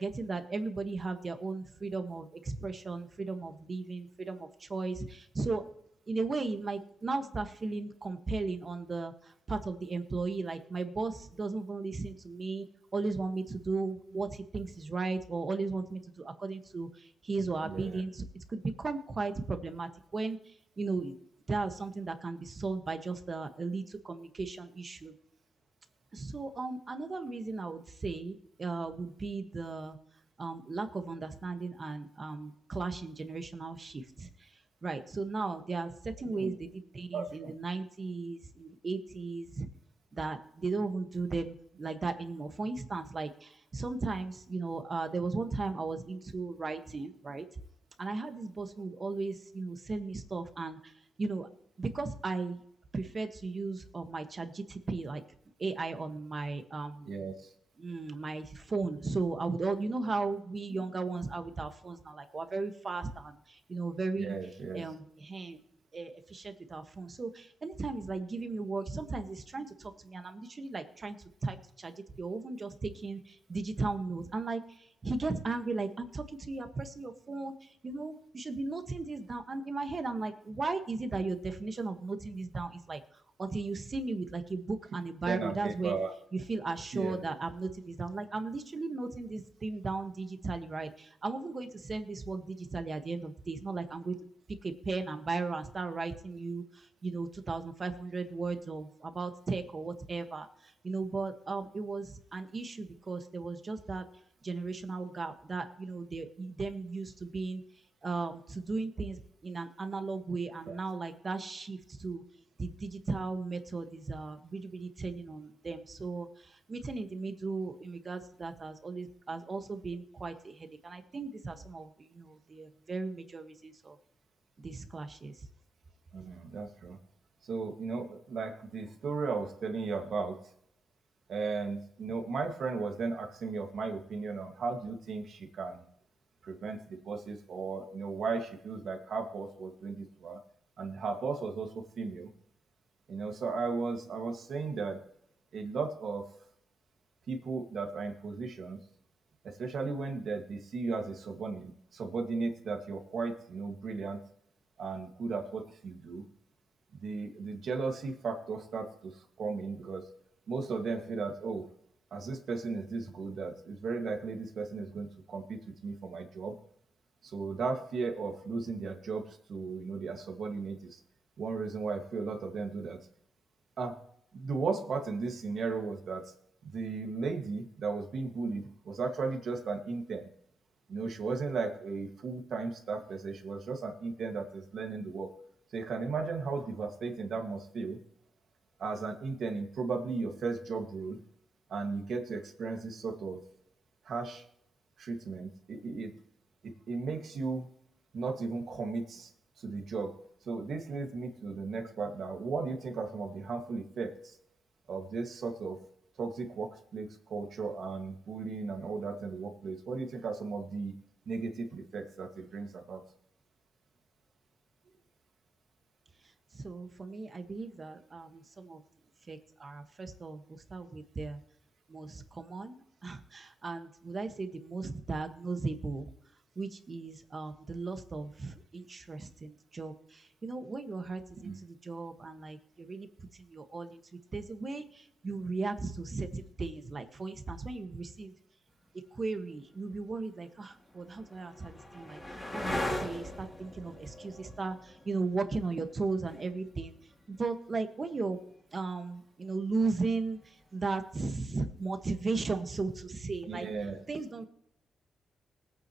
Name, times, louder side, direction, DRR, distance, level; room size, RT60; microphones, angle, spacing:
voice 1, 0.0-5.6 6.1-12.6 12.9-18.2 18.5-21.2 21.5-25.1 26.1-30.0 30.4-34.5 34.8-39.7 40.1-47.4 48.0-50.9 51.2-51.5 51.8-52.6 52.9-55.2 55.6-57.1 57.8-64.4 64.7-65.6 65.9-71.2 71.4-83.0 83.4-86.0 86.3-94.2 94.6-104.0 104.4-107.6 108.0-112.2 112.6-124.0 124.6-125.5 216.5-218.8 219.3-221.4 221.9-226.1 226.5-234.0 234.3-238.3 239.1-246.9 247.3-248.4 248.7-253.7 254.1-254.4, right 3 dB, 35° right, 6 dB, 1.6 m, -36 dB
voice 2, 17.6-18.0 36.3-36.6 37.1-37.5 57.1-57.5 60.7-60.8 64.2-64.8 85.3-86.1 86.9-87.2 110.7-110.8 126.1-127.0 127.5-130.4 131.3-135.8 136.4-140.4 140.8-142.3 143.1-145.0 145.5-146.3 147.3-148.8 149.4-154.2 154.8-156.2 157.0-159.1 159.4-160.1 160.5-161.7 162.1-166.5 167.2-171.0 171.4-173.0 173.8-174.0 174.3-176.3 176.7-180.3 180.9-185.3 185.7-188.0 188.8-191.2 191.7-193.4 194.1-194.4 195.0-196.1 196.6-197.7 198.1-199.3 199.6-200.2 200.5-204.2 204.9-205.8 206.2-210.9 211.3-213.0 231.4-231.6 253.5-254.0, right 4 dB, 65° right, 4 dB, 1.9 m, -36 dB
sound 1, 239.5-239.6 240.4-248.0 250.3-250.9, left 1 dB, 15° left, 2.9 m, -40 dB
20.0 x 8.8 x 3.1 m, 0.73 s
cardioid pair, 95°, 0 cm